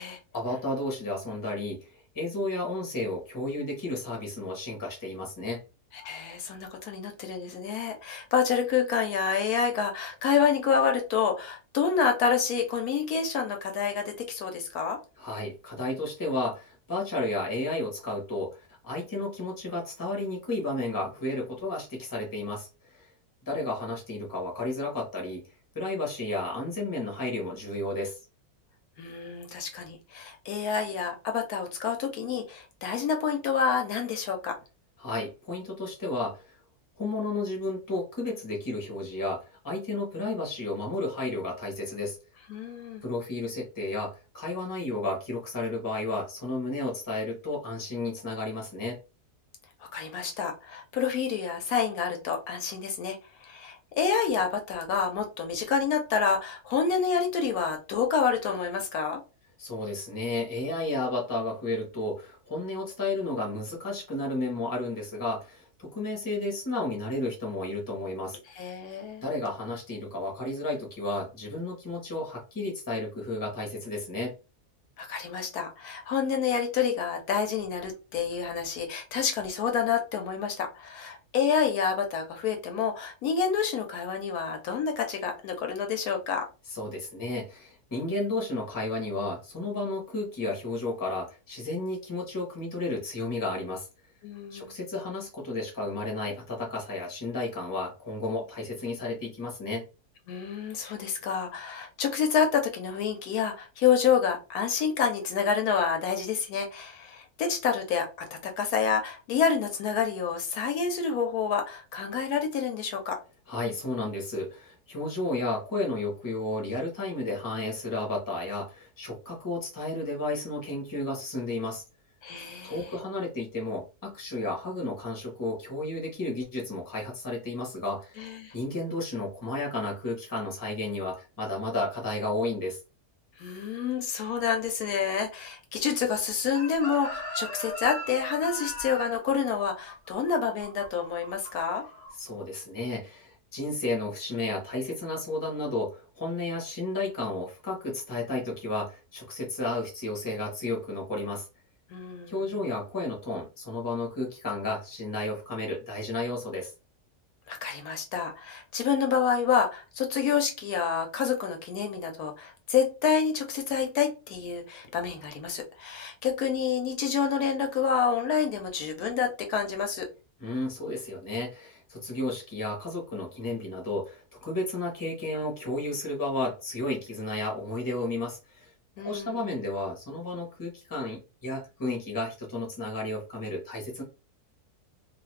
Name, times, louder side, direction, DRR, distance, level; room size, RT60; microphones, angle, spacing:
voice 1, 0.3-1.8 2.1-5.6 15.2-22.7 22.9-23.1 23.5-25.4 25.7-28.2 35.0-36.5 37.0-42.2 43.0-49.0 59.6-68.4 69.2-74.3 86.7-93.9 94.5-99.8 113.5-121.8 122.6-128.2 128.5-132.8 142.1-151.5 152.3-156.7 170.4-178.7 179.0-184.0, left 2 dB, 15° left, -1 dB, 0.8 m, -32 dB
voice 2, 5.9-15.0 29.0-34.6 42.5-43.0 49.9-53.2 53.4-59.2 68.6-69.2 75.0-86.4 94.2-94.7 100.3-108.1 108.4-113.2 122.2-122.9 128.2-128.5 133.4-141.8 151.9-152.5 157.5-170.1 179.0-179.5, left 7 dB, 75° left, 4 dB, 1.1 m, -28 dB
Chicken rooster, 136.5-141.5 141.8-142.1, left 1 dB, 50° left, 0.8 m, -38 dB
2.5 x 2.5 x 3.2 m, 0.30 s
omnidirectional pair, 1.6 m